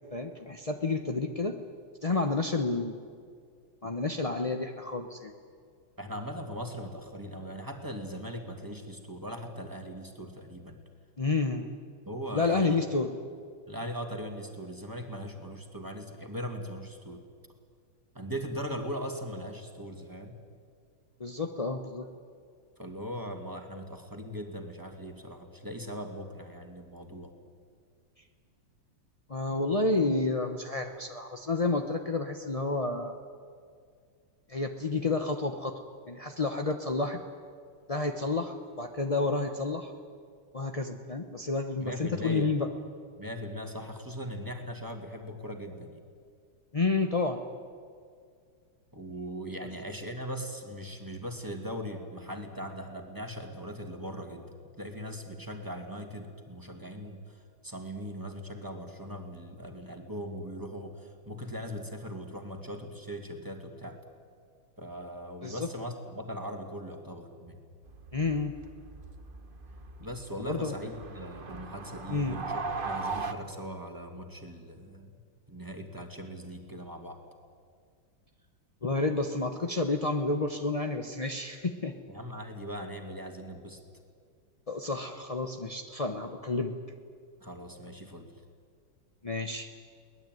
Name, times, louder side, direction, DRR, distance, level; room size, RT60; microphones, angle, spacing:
voice 1, 0.1-1.5 2.0-3.0 3.8-5.3 11.2-11.7 12.3-13.1 21.2-22.1 29.3-33.2 34.5-35.7 36.1-37.2 37.9-39.9 40.5-42.7 46.7-47.4 65.4-65.7 68.1-68.5 70.4-70.7 72.1-72.4 78.8-81.9 84.7-86.7 89.2-89.7, left 3 dB, 40° left, 5 dB, 0.5 m, -30 dB
voice 2, 6.0-10.8 12.1-12.8 13.7-17.2 18.1-20.3 22.8-27.3 41.8-42.5 43.2-46.0 48.9-54.5 54.8-64.0 64.8-67.6 70.0-75.1 75.5-77.2 82.1-83.8 87.4-88.3, equal, 10° right, 5 dB, 2.1 m, -39 dB
sound 1, 67.9-73.3, right 4 dB, 30° right, 1.1 m, -39 dB
23.0 x 19.0 x 9.2 m, 2.1 s
omnidirectional pair, 2.3 m